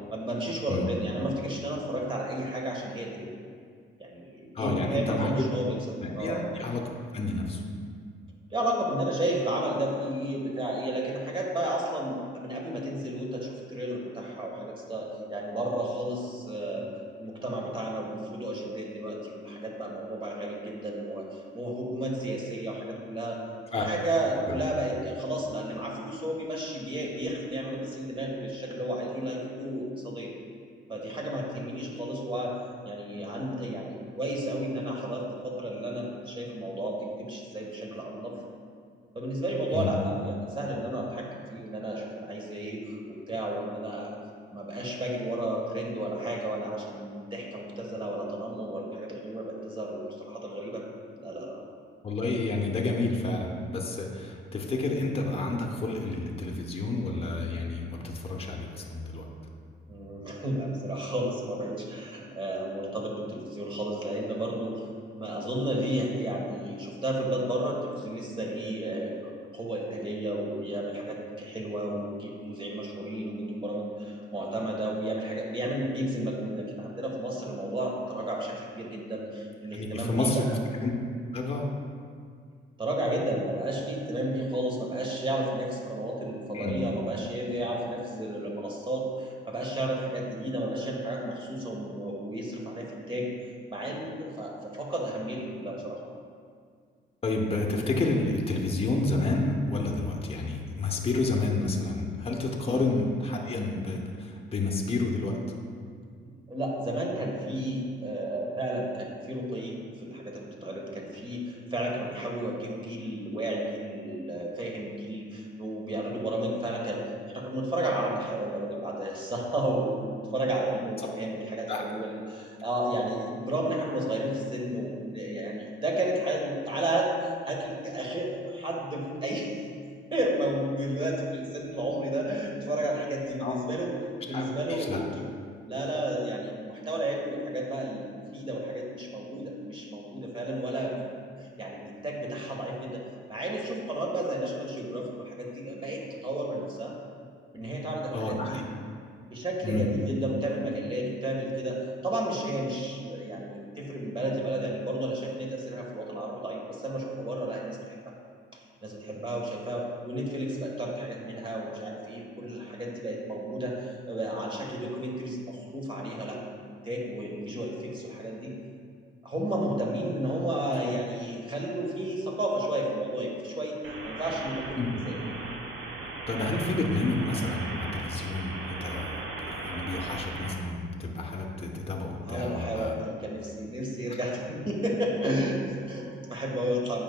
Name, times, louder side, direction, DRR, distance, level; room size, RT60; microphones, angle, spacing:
voice 1, 0.1-3.3 4.0-5.8 6.2-6.4 8.5-16.9 17.2-23.4 23.7-30.3 30.9-32.6 32.8-38.3 39.1-44.1 44.5-50.8 51.2-51.6 59.9-64.8 65.1-80.5 82.8-93.3 93.7-96.0 102.6-102.9 106.5-127.1 127.4-129.7 130.1-133.9 134.3-135.2 135.6-140.9 141.4-146.9 147.5-148.6 149.3-158.1 158.8-168.5 169.2-175.2 182.2-187.0, right 1 dB, 25° right, -1 dB, 1.3 m, -32 dB
voice 2, 4.5-5.5 6.0-7.6 23.7-23.9 24.5-24.6 39.7-39.9 52.0-59.3 79.7-80.4 80.8-80.9 81.3-81.6 86.5-86.7 97.2-105.4 121.7-121.9 133.4-133.5 134.3-135.0 148.1-148.6 149.6-149.9 174.8-174.9 176.3-182.9, left 2 dB, 30° left, 0 dB, 0.8 m, -30 dB
sound 1, 173.8-180.5, right 3 dB, 80° right, 0.8 m, -38 dB
9.0 x 5.2 x 2.2 m, 2.1 s
cardioid pair, 90°, 20 cm